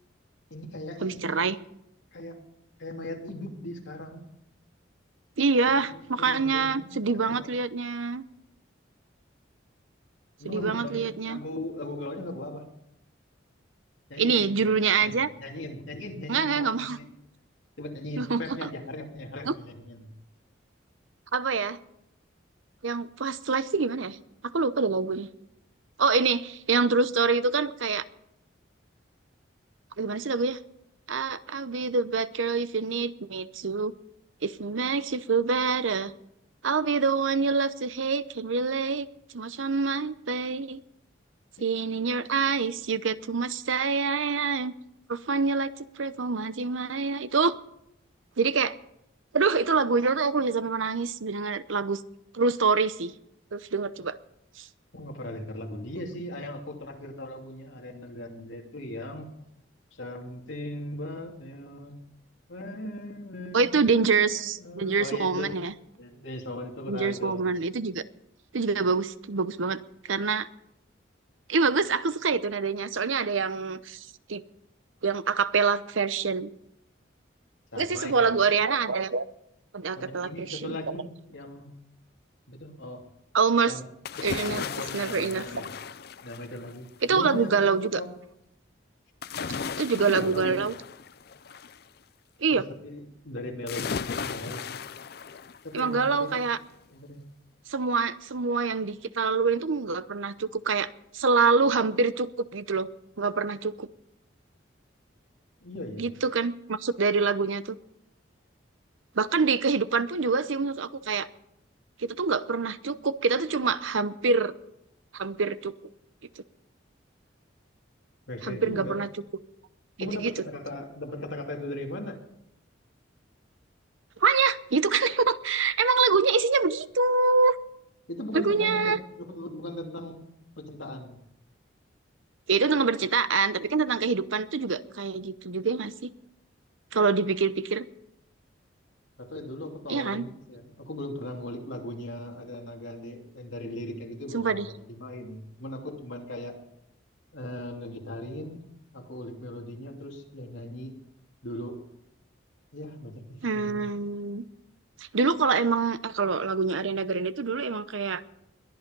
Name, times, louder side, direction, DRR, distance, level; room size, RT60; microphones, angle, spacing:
voice 1, 0.5-1.5 2.1-2.4 2.8-4.2 5.8-7.5 10.4-12.6 14.1-17.1 17.8-20.1 54.9-59.3 60.0-61.9 62.5-65.5 66.0-67.4 77.7-78.4 79.9-81.7 82.5-83.0 83.7-83.8 84.2-84.3 84.6-85.7 86.2-88.1 89.9-90.6 92.5-94.8 95.6-96.5 96.9-97.2 105.6-106.1 118.3-119.0 120.0-122.2 128.1-130.2 130.6-131.2 139.2-146.5 147.3-148.6 148.9-150.9 151.4-151.8 152.7-153.9, left 1 dB, 75° left, 1 dB, 3.1 m, -38 dB
voice 2, 1.0-1.6 5.4-8.2 10.4-11.4 14.2-15.3 16.3-17.0 18.2-18.7 19.4-19.5 21.3-21.8 22.8-24.2 24.5-25.3 26.0-28.0 30.0-30.6 31.1-33.9 34.4-36.1 36.6-39.1 39.3-40.8 41.6-44.7 45.1-45.7 46.0-47.6 48.4-48.7 49.3-52.0 52.3-53.1 53.5-54.1 54.6-54.7 63.5-65.7 66.9-68.0 68.5-69.8 70.1-70.5 71.5-74.4 75.0-76.5 77.8-79.3 79.7-80.8 83.3-83.7 84.2-84.7 84.9-85.4 87.0-88.0 89.8-90.7 92.4-92.7 95.7-96.6 97.7-100.9 101.1-102.9 103.2-103.9 106.0-107.8 109.1-111.3 112.0-114.5 115.1-115.7 118.4-119.1 120.0-120.3 124.2-127.6 128.3-129.0 132.5-136.1 136.9-137.9 139.9-140.2 144.3-144.7 153.4-154.4 155.1-158.2, right 4 dB, 90° right, 14 dB, 0.8 m, -26 dB
sound 1, 84.1-86.9 89.2-91.8 93.7-96.0 96.4-96.5, left 6 dB, 55° left, 0.5 m, -36 dB
21.5 x 11.5 x 5.4 m, 0.80 s
head